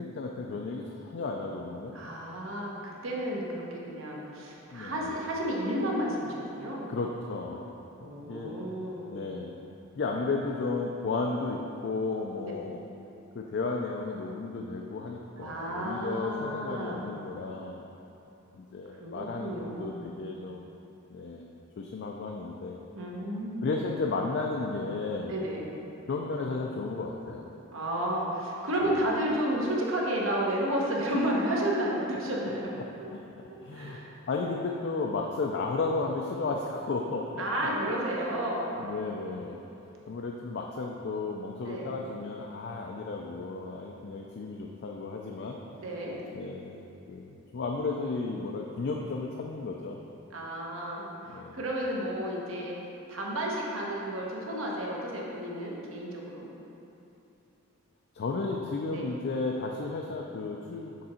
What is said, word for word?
그때 같은 그런 얘기 전혀 안 하거든요. 아 그때는 그렇게 그냥 하시 네. 하시는 일만 말씀하셨군요. 그렇죠. 이게 어. 네. 이게 아무래도 좀 보안도 있고 뭐 네네. 그 대화 내용이 녹음도 되고 하니까 오히려 수상자분들이랑 인제 말하는 것도 그렇군요. 되게 좀 네 조심하고 하는데 그래서 음. 인제 만나는 게 네네. 그런 면에서는 좋은 것 같아요. 아 그러면 다들 좀 솔직하게 "나 외로웠어." 이런 말을 하셨나요? 어떠셨나요? 아니 근데 또 막상 나오라고 하면 싫어하시고 아 그러세요? 네네. 아무래도 막상 또 멍석을 네. 깔아 주면 아 아니라고 아 그냥 지금이 좋다고 하지만 네. 네 그 좀 아무래도 이 뭐랄 균형점을 찾는 거죠. 아 네. 그러면은 뭐 인제 반반씩 가는 걸 좀 선호하세요? 어떠세요 본인은 개인적으로? 저는 지금 네. 인제 다시 회사 그 출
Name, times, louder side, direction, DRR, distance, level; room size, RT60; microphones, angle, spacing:
voice 1, 0.0-2.0 4.7-5.1 6.9-7.7 8.3-8.6 9.1-9.5 10.0-12.8 13.3-17.8 18.5-19.5 19.8-20.7 21.1-22.8 23.6-25.4 26.1-27.5 28.8-28.9 33.1-37.7 38.8-39.6 40.1-45.6 46.3-46.8 47.1-50.0 51.3-51.6 58.1-61.1, left 3 dB, 50° left, 0 dB, 0.3 m, -34 dB
voice 2, 1.9-6.9 8.0-9.2 12.4-12.5 15.4-17.2 19.0-20.2 22.9-23.7 25.3-25.7 27.7-32.7 33.0-33.1 33.7-34.1 37.4-38.9 41.6-41.9 45.8-46.2 50.3-51.1 51.5-52.8 53.1-56.5 58.9-59.1, right 1 dB, 65° right, -3 dB, 0.9 m, -32 dB
6.7 x 3.8 x 4.3 m, 2.9 s
head